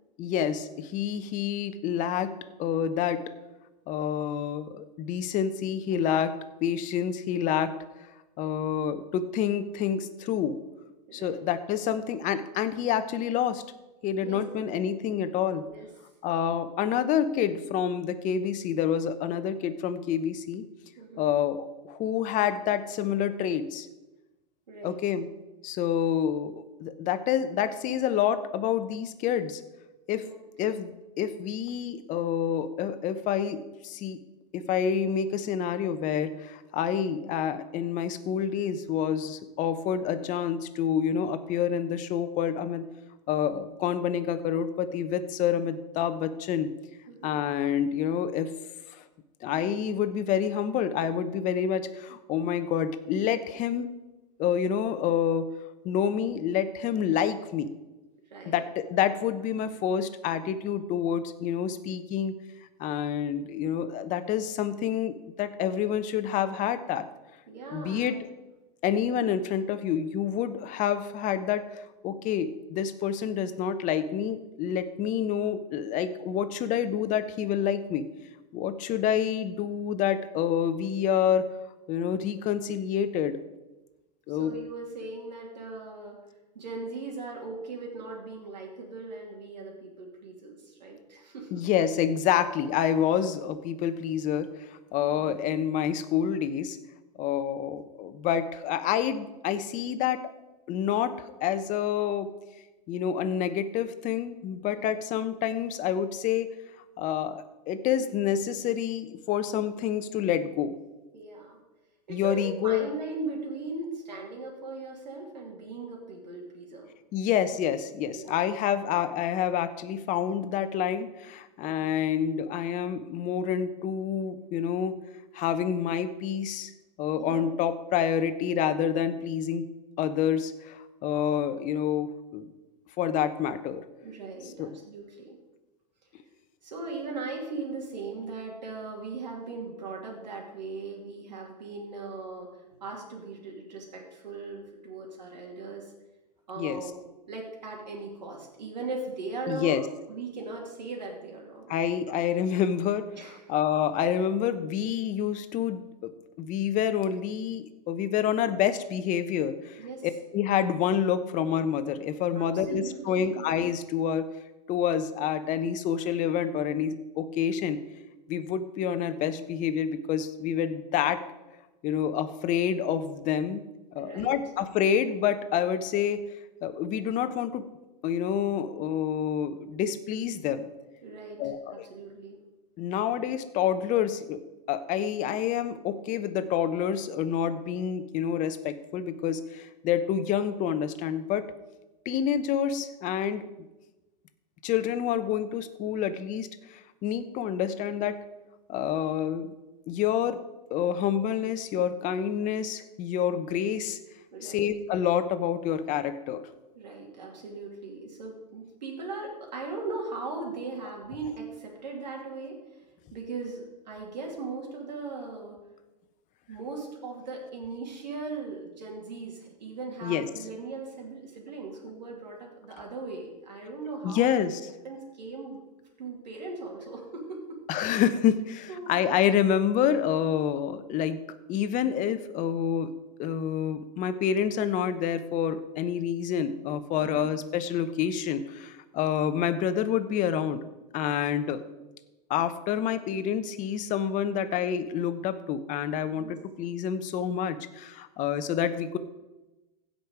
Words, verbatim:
Yes, he he lacked uh, that uh, decency. He lacked patience. He lacked uh, to think things through. So that is something, and and he actually lost. He did not win anything at all. Uh, another kid from the K B C. There was another kid from K B C uh, who had that similar traits. Okay, so th- that is that says a lot about these kids. If if if we uh, if, if I see if I make a scenario where I uh, in my school days was offered a chance to you know appear in the show called Amit uh, Kaun Banega Crorepati with Sir Amitabh Bachchan, and you know if I would be very humbled. I would be very much, oh my God, let him, uh, you know, uh, know me. Let him like me. Right. That that would be my first attitude towards, you know, speaking, and you know that is something that everyone should have had. That be it anyone in front of you, you would have had that. Okay, this person does not like me. Let me know, like, what should I do that he will like me? What should I do that uh, we are you know reconciliated? So you were saying that uh, Gen Zs are okay with not being likable and we are the people pleasers, right? Yes, exactly. I was a people pleaser uh, in my school days, uh, but I I see that not as a you know a negative thing, but at sometimes I would say uh, it is necessary for some things to let go. Yeah. It's a Your very ego. fine line between standing up for yourself and being a people pleaser. Yes, yes, yes. I have I I have actually found that line, and I am more into you know having my peace uh, on top priority rather than pleasing others. Uh, you know, for that matter. Right, So absolutely. So even I feel the same that uh, we have been brought up that way. We have been uh, asked to be re- respectful f- towards our elders, uh, yes, like at any cost. Even if they are yes. wrong, we cannot say that they are wrong. I I remember uh, I remember we used to we were only we were on our best behavior if Yes, we had one look from our mother. If our mother is throwing absolutely. eyes to our to us at any social event or any occasion, we would be on our best behavior because we were that you know afraid of them. Uh, not Right. afraid, but I would say uh, we do not want to uh, you know uh, displease them. Right, absolutely. Nowadays toddlers uh, i i am okay with the toddlers uh, not being you know respectful because they're too young to understand, but teenagers and children who are going to school at least need to understand that uh, your uh, humbleness, your kindness, your grace says Right. a lot about your character. Right, absolutely. So mm, people are, I don't know how they have been accepted that way because I guess most of the most of the initial Gen Zs even have Yes, millennial sib- siblings who were brought up the other way. I don't know how that yes. acceptance came to parents also. I I remember uh, like even if uh, uh, my parents are not there for any reason uh, for a special occasion, uh, my brother would be around, and after my parents he's someone that I looked up to and I wanted to Yes. please him so much uh, so that we could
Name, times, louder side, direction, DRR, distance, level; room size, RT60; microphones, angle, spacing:
voice 1, 0.2-2.3 2.6-3.2 3.9-6.3 6.6-7.7 8.4-10.6 11.1-13.6 14.0-15.7 16.2-20.6 21.2-23.9 24.8-25.3 25.6-26.5 26.8-29.6 30.1-30.2 30.6-34.2 34.5-42.8 43.3-46.7 47.2-48.5 48.9-49.0 49.4-53.9 54.4-55.5 55.8-57.7 58.5-62.3 62.8-67.1 67.7-68.2 68.8-78.1 78.5-81.5 81.9-83.4 84.3-84.5 91.5-96.8 97.2-100.2 100.7-102.3 102.9-106.5 107.0-110.8 112.1-112.9 117.1-124.9 125.3-126.7 127.0-129.7 130.0-132.5 133.0-133.8 134.6-134.7 146.6-146.8 149.5-149.8 151.7-153.0 153.5-164.2 164.7-167.8 168.3-171.2 171.8-173.7 173.9-176.2 176.6-177.6 178.0-180.6 181.4-181.8 182.8-184.4 184.7-191.5 192.0-193.4 194.6-198.2 198.7-199.5 199.9-200.4 200.7-204.0 204.4-206.4 220.0-220.3 224.0-224.6 227.7-231.2 231.5-232.9 233.2-240.6 240.9-241.6 242.3-249.0, left 9 dB, 35° left, 11 dB, 0.9 m, -28 dB
voice 2, 11.1-11.4 14.1-14.4 15.6-15.9 21.0-21.3 24.7-25.0 30.1-30.4 47.1-47.4 58.3-58.6 67.5-68.2 84.3-86.2 86.5-91.6 95.1-95.4 104.7-104.9 111.1-111.6 112.1-116.9 118.0-118.3 121.6-121.9 127.1-127.5 134.0-135.3 136.6-142.5 142.8-145.9 146.5-147.0 147.3-149.8 150.1-151.7 152.1-152.2 153.2-153.4 159.8-160.1 162.3-163.5 173.9-174.3 181.0-181.4 181.7-182.4 204.3-204.7 206.7-212.8 213.1-215.6 216.5-224.4 224.8-225.6 226.0-227.6 228.7-229.3 237.0-237.3 246.1-246.3, right 3 dB, 85° right, 0 dB, 2.6 m, -39 dB
16.0 x 5.4 x 4.7 m, 1.0 s
hypercardioid pair, 110°, 21 cm